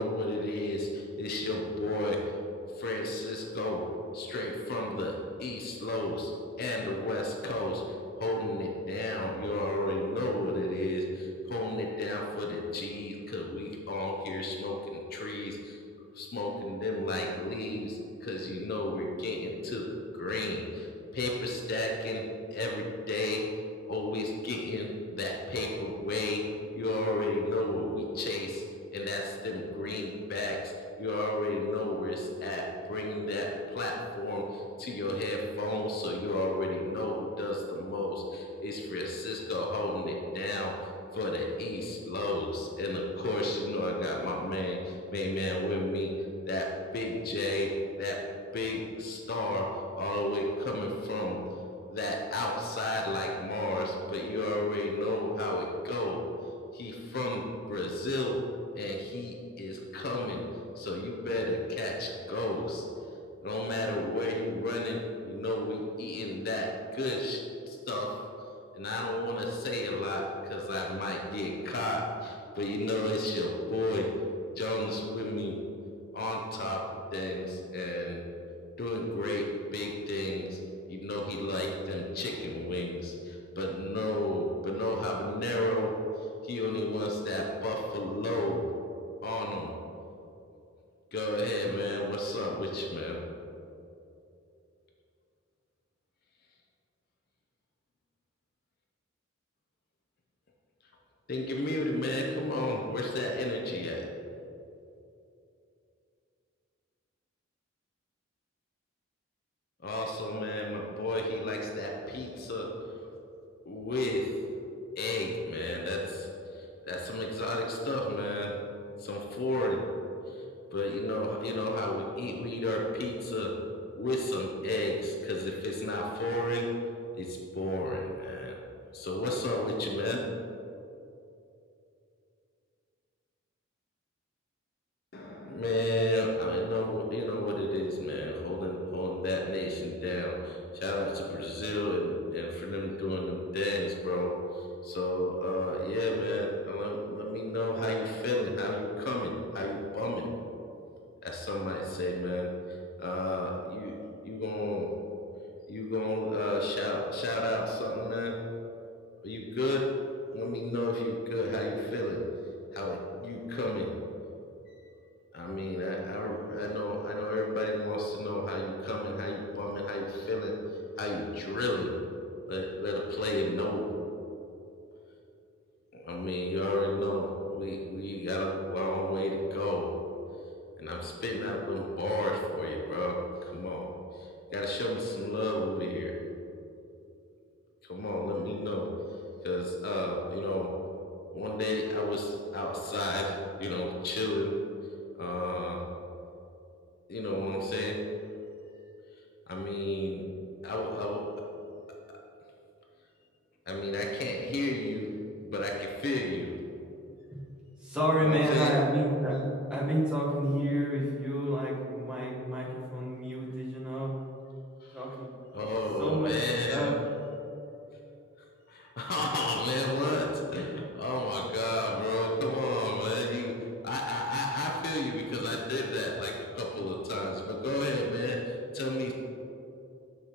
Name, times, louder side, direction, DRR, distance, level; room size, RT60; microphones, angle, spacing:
voice 1, 0.0-15.8 16.1-28.6 28.9-46.1 46.5-48.2 48.5-51.4 51.9-56.2 56.7-60.5 60.8-62.9 63.4-68.3 68.7-74.1 74.5-75.7 76.1-78.2 78.8-80.6 80.9-88.7 89.2-89.7 91.1-93.2 101.3-104.2 109.8-113.1 113.7-114.6 115.0-120.0 120.3-120.4 120.7-123.6 124.0-128.6 128.9-130.4 135.1-150.3 151.2-154.0 154.2-155.0 155.7-158.5 159.2-162.2 162.7-163.9 165.3-171.9 172.5-173.9 175.9-180.1 180.8-186.2 187.8-190.9 191.3-194.7 195.2-195.9 197.1-198.3 199.5-200.3 200.6-201.4 203.7-206.6 208.2-208.7 214.8-215.0 215.5-216.9 218.7-229.1, left 1 dB, 45° left, 1 dB, 0.5 m, -32 dB
voice 2, 207.8-209.4 209.7-214.1 214.9-215.3 216.0-216.3 216.7-216.9, equal, 5° right, -6 dB, 1.0 m, -29 dB
6.7 x 6.5 x 2.9 m, 2.7 s
head